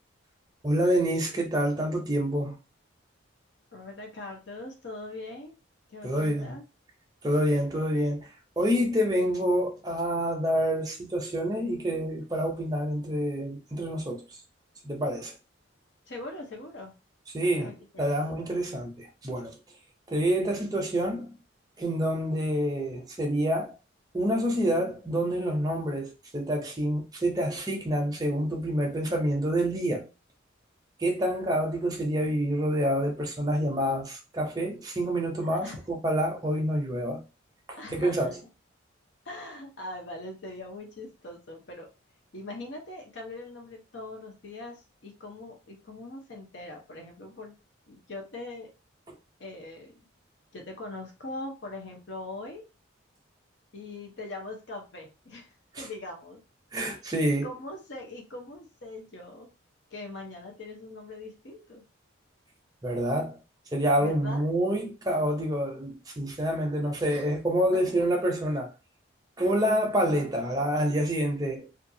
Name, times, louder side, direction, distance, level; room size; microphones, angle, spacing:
voice 1, 0.6-2.6 6.0-6.6 7.2-8.3 8.6-14.2 14.8-15.3 17.3-17.7 18.0-19.5 20.1-21.3 21.8-23.7 24.1-30.1 31.0-37.2 37.7-38.3 55.8-55.9 56.7-57.5 62.8-63.4 63.7-68.7 69.4-71.7, equal, 20° right, 0.6 m, -27 dB
voice 2, 3.7-5.6 5.9-6.6 16.1-16.9 17.4-18.2 35.6-35.8 37.7-38.3 39.2-41.9 42.3-47.5 47.9-48.7 49.4-50.0 50.5-52.6 53.7-56.4 56.9-57.0 57.4-59.5 59.9-61.9 63.9-64.5 67.0-67.3 67.7-68.1, left 2 dB, 60° left, 0.7 m, -41 dB
2.6 x 2.3 x 2.7 m
head